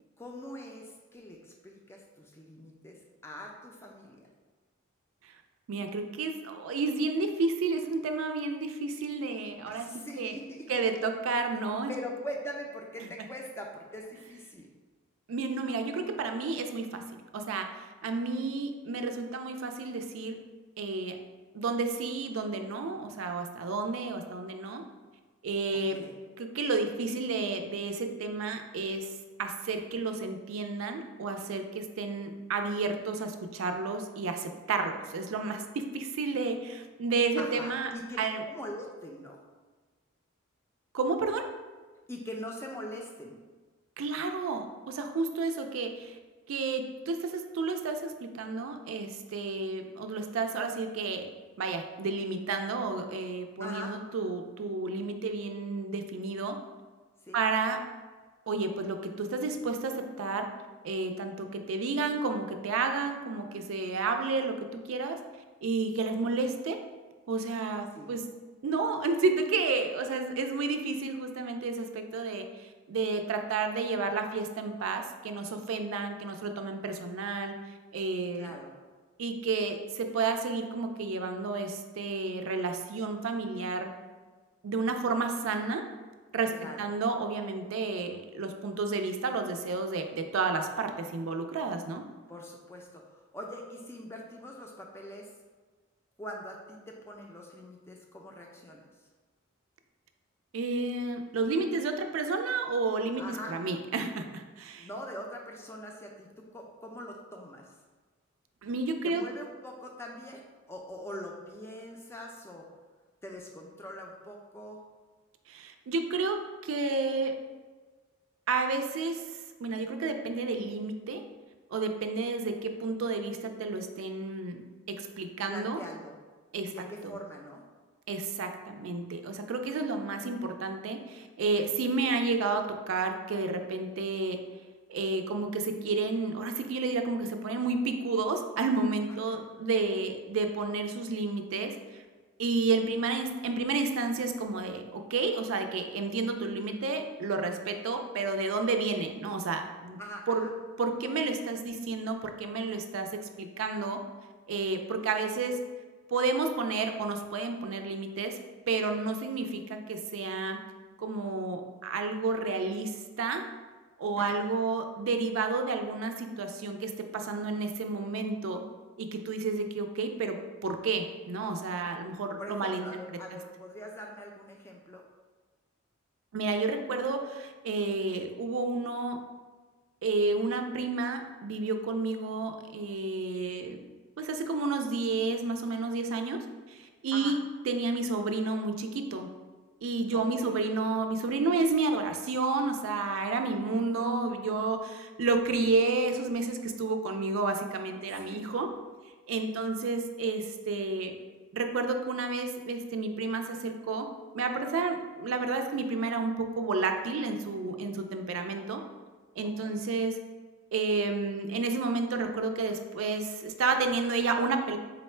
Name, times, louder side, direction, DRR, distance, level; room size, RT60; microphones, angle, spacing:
voice 1, 0.2-4.3 9.7-10.7 11.9-14.7 25.9-26.1 37.4-38.2 38.5-39.4 42.1-43.4 53.6-54.0 57.2-57.4 67.9-68.1 78.3-78.7 86.5-86.9 92.3-95.3 96.2-98.9 103.2-103.6 104.8-107.7 109.0-112.7 113.2-114.8 125.5-126.1 126.6-127.6 139.3-139.4 150.0-150.5 164.2-164.5 172.4-175.0 187.1-187.4 190.1-190.6 198.1-198.5 209.6-209.8, equal, 10° left, 1 dB, 0.4 m, -43 dB
voice 2, 5.7-10.4 10.7-11.9 15.3-20.4 20.8-21.2 21.5-24.8 25.4-26.0 26.4-29.1 29.4-37.9 38.2-38.4 40.9-41.4 44.0-46.2 46.5-51.3 51.6-56.6 57.3-57.8 58.5-60.5 60.8-65.2 65.6-66.8 67.3-68.2 68.6-72.5 72.9-77.5 77.9-78.5 79.2-83.9 84.6-85.8 86.3-86.5 86.8-92.0 100.5-104.9 108.6-109.2 115.5-117.3 118.5-119.2 119.6-121.2 121.7-124.6 124.9-125.8 126.5-126.7 127.0-127.1 128.1-134.4 134.9-142.0 142.4-150.0 150.3-150.5 150.8-153.1 153.4-154.0 154.5-155.6 156.1-158.4 158.7-160.6 161.0-163.4 164.0-168.6 169.0-170.4 170.6-172.9 176.3-179.2 180.0-183.8 184.2-186.4 186.7-187.4 187.7-189.3 189.8-198.7 199.3-201.1 201.5-204.1 204.3-208.8 209.4-210.2 210.7-214.8, right 3 dB, 90° right, 6 dB, 0.4 m, -31 dB
3.9 x 2.1 x 4.2 m, 1.4 s
head